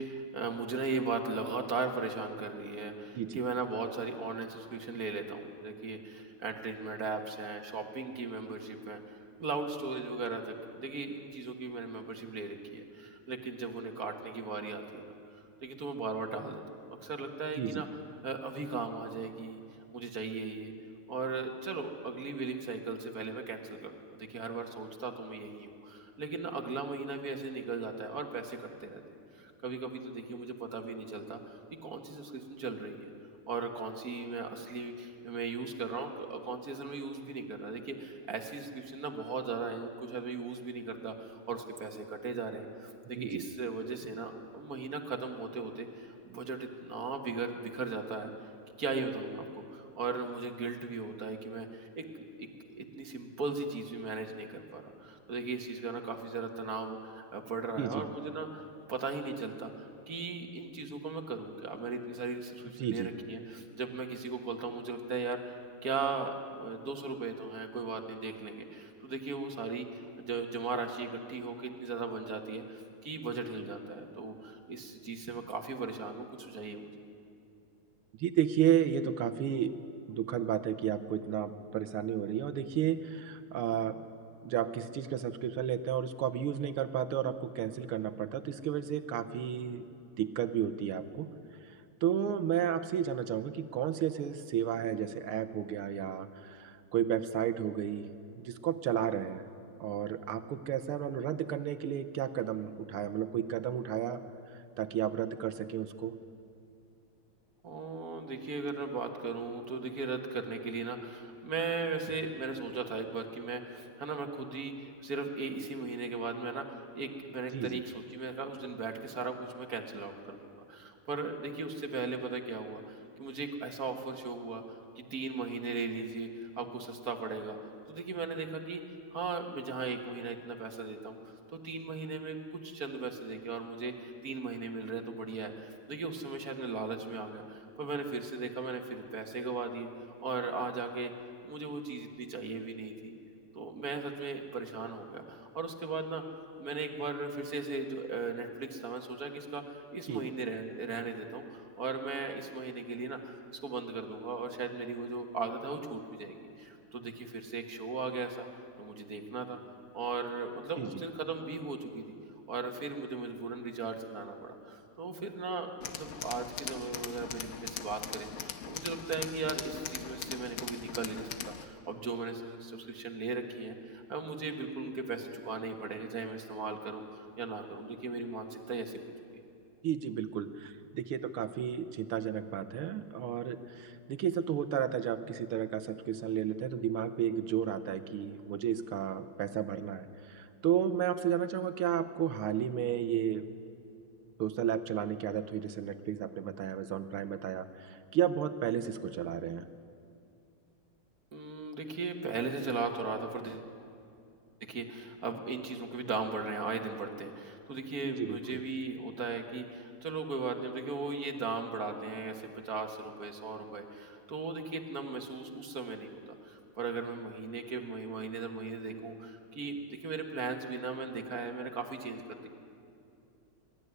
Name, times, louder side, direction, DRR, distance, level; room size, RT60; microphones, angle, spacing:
voice 1, 0.0-16.6 17.0-17.9 18.2-19.6 19.9-20.7 21.1-29.0 29.4-33.1 33.5-48.3 48.8-76.9 107.6-127.6 127.9-128.8 129.1-132.4 132.6-139.9 140.2-141.1 141.4-143.1 143.5-146.2 146.6-158.5 158.8-159.6 159.9-162.1 162.5-179.1 201.3-203.7 204.7-222.5, right 4 dB, 45° right, 5 dB, 1.8 m, -38 dB
voice 2, 78.2-79.7 80.1-84.0 84.4-89.9 90.2-91.3 92.0-98.1 98.4-99.5 99.8-104.2 104.5-106.2 117.5-117.8 150.1-150.3 160.8-160.9 179.8-193.4 194.4-199.7 208.0-208.6, right 10 dB, 90° right, 10 dB, 1.7 m, -32 dB
Tools, 165.8-171.7, left 8 dB, 75° left, 1.7 m, -41 dB
22.5 x 12.5 x 9.5 m, 2.5 s
omnidirectional pair, 2.4 m